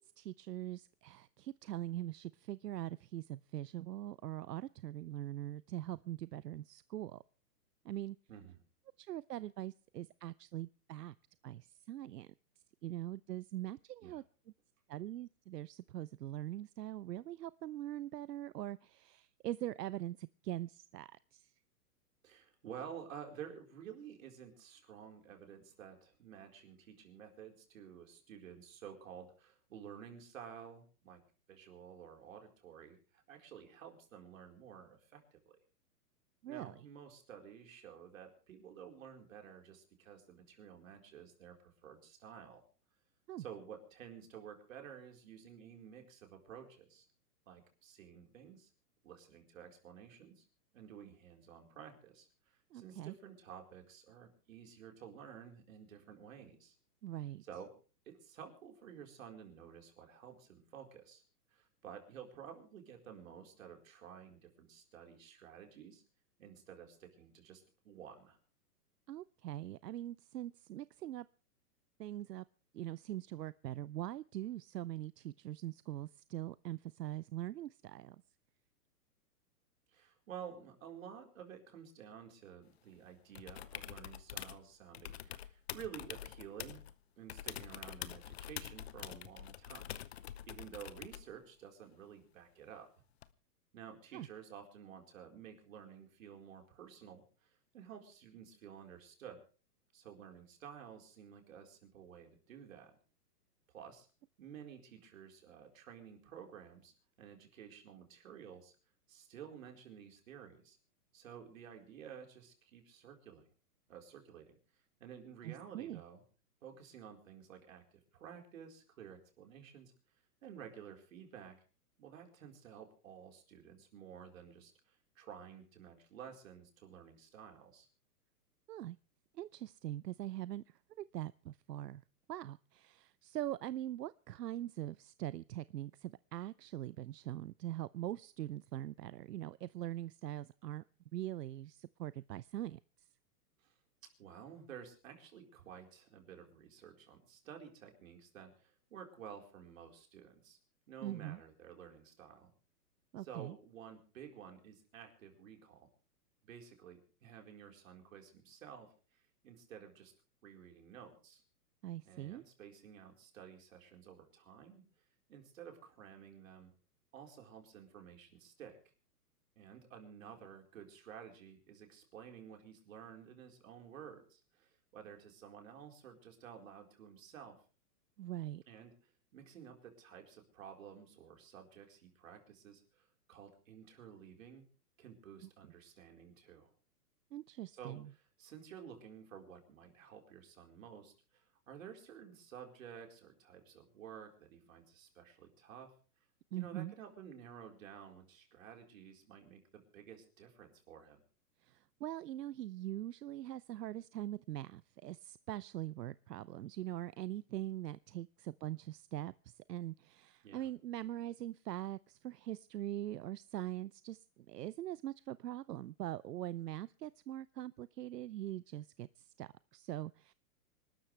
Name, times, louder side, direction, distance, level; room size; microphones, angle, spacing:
voice 1, 0.0-7.2 7.8-8.2 9.0-11.1 11.4-12.3 12.8-14.2 14.9-21.5 36.4-36.7 43.3-43.4 52.7-53.1 57.0-57.4 69.1-71.3 72.0-72.4 72.7-78.2 94.1-94.3 115.4-116.0 128.7-129.0 129.3-132.0 132.3-140.8 141.1-142.8 151.0-151.4 153.1-153.6 161.8-162.4 178.2-178.6 187.3-188.1 196.5-196.9 201.6-214.2 214.5-220.3, right 14 dB, 80° right, 0.6 m, -42 dB
voice 2, 8.3-8.6 14.0-14.2 22.2-31.2 31.5-35.6 36.5-42.6 43.4-47.1 47.5-48.7 49.0-50.4 50.7-56.7 57.4-57.7 58.1-61.2 61.5-66.0 66.4-68.4 79.9-86.8 87.2-90.0 90.4-92.9 93.7-99.4 99.9-103.0 103.7-104.1 104.4-106.9 107.2-108.7 109.1-110.8 111.1-113.4 113.9-114.6 115.0-116.2 116.6-119.9 120.4-121.6 122.0-127.9 143.6-143.7 144.0-150.6 150.9-152.5 153.2-155.9 156.4-160.1 160.4-161.4 162.0-164.8 165.3-166.7 167.1-168.8 169.6-177.6 178.7-184.7 185.0-186.7 187.7-195.9 196.5-201.2 210.4-210.7, right 8 dB, 55° right, 4.4 m, -52 dB
sound 1, 83.3-84.6 84.9-86.9 87.3-91.3 93.2-93.3, left 11 dB, 40° left, 0.8 m, -46 dB
26.0 x 13.0 x 3.3 m
hypercardioid pair, 165°, 48 cm